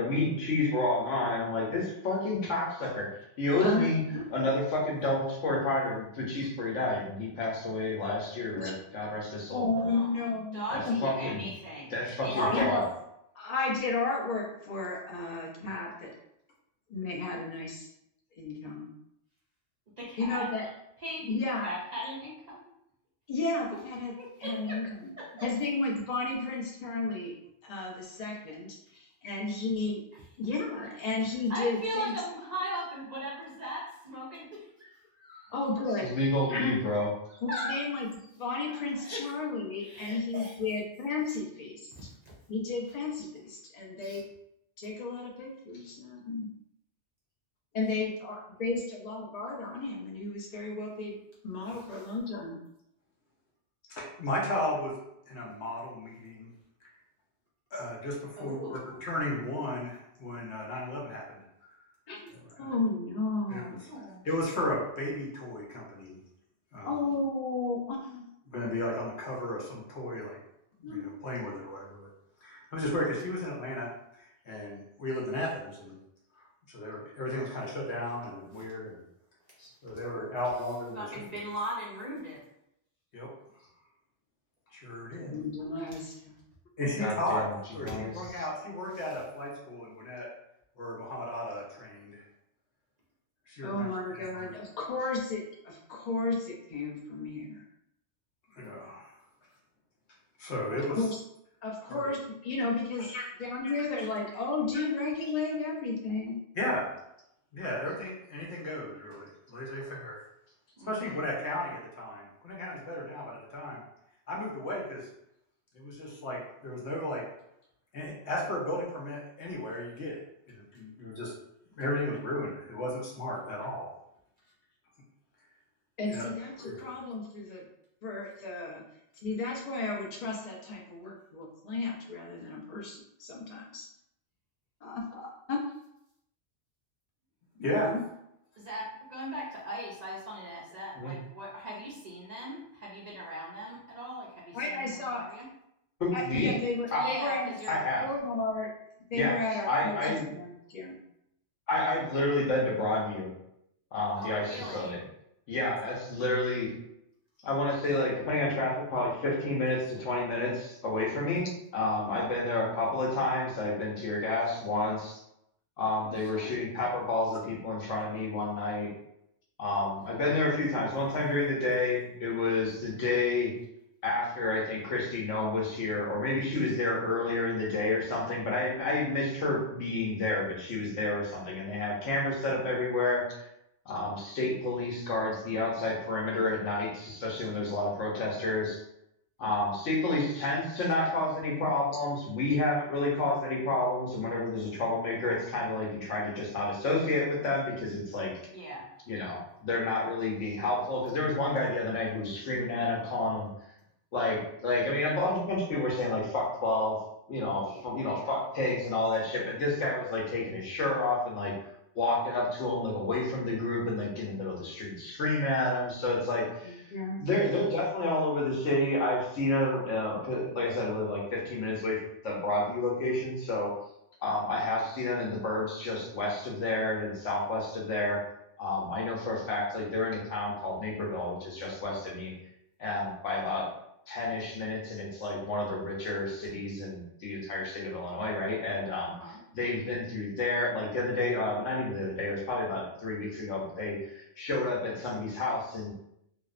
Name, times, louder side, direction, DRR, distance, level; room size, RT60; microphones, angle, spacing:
voice 1, 0.0-3.1 3.4-4.0 4.3-9.9 10.7-11.5 11.9-12.8 36.0-37.1 87.0-87.4 87.8-88.1 141.0-141.1 146.0-146.5 146.9-147.0 147.7-148.1 149.1-149.3 149.7-150.3 151.7-153.3 153.9-155.0 155.5-156.7 157.4-165.2 165.8-168.9 169.6-173.5 174.0-183.3 183.9-188.8 189.4-198.3 199.1-203.5 204.1-207.0 207.3-211.5 211.9-216.8 217.2-223.7 224.2-228.2 228.6-232.3 232.8-233.7 234.1-239.1 239.5-245.9, left 2 dB, 90° left, -3 dB, 1.1 m, -30 dB
voice 2, 3.6-4.2 8.5-8.7 9.5-11.1 12.5-12.8 13.3-16.1 16.9-17.9 18.3-18.9 20.2-20.6 21.2-21.7 23.3-24.1 24.4-25.1 25.4-27.3 27.6-30.0 30.4-32.1 35.5-36.1 36.5-36.7 37.4-38.1 38.4-41.9 42.5-44.2 44.8-46.5 47.7-52.6 62.1-63.8 66.8-68.3 70.8-71.2 85.2-86.0 93.6-97.7 100.7-101.2 101.6-103.1 103.4-106.4 126.0-127.7 128.0-128.8 129.2-133.9 134.8-135.6 137.6-138.0 144.5-145.2 146.1-147.5 148.0-148.7 149.1-151.0 216.6-217.2, left 3 dB, 45° left, -2 dB, 0.5 m, -33 dB
voice 3, 9.9-12.0 12.2-12.7 20.0-20.5 21.0-21.3 21.6-22.7 23.7-23.8 24.2-24.8 25.2-25.5 31.5-36.0 37.3-37.8 38.7-38.8 39.0-39.3 39.8-40.5 41.9-42.3 44.0-44.2 51.7-52.0 58.4-59.0 63.5-64.2 78.5-78.6 79.6-79.7 79.9-80.0 80.9-82.4 88.9-89.2 110.8-111.3 138.6-145.5 147.0-147.9 154.2-155.0 166.0-166.5 198.5-198.9 207.6-208.3 239.0-239.4, equal, 50° right, -6 dB, 0.5 m, -39 dB
voice 4, 12.0-12.6 53.9-54.9 55.3-56.5 57.7-58.6 59.0-61.5 62.6-62.7 63.5-63.6 64.2-66.2 66.7-67.0 68.5-70.4 70.8-72.1 72.4-73.9 74.4-76.0 76.7-79.0 79.6-81.1 83.1-83.3 84.7-85.3 86.8-87.5 87.7-90.3 90.8-92.2 93.5-94.3 98.5-99.1 100.4-101.0 103.1-103.3 106.6-106.8 107.5-110.2 110.9-113.8 114.3-115.0 115.7-117.2 117.9-120.2 120.5-121.3 121.7-123.9 126.1-126.2 126.6-126.8 137.6-137.9, left 1 dB, 70° left, -3 dB, 1.0 m, -35 dB
2.8 x 2.0 x 2.4 m, 0.78 s
omnidirectional pair, 1.2 m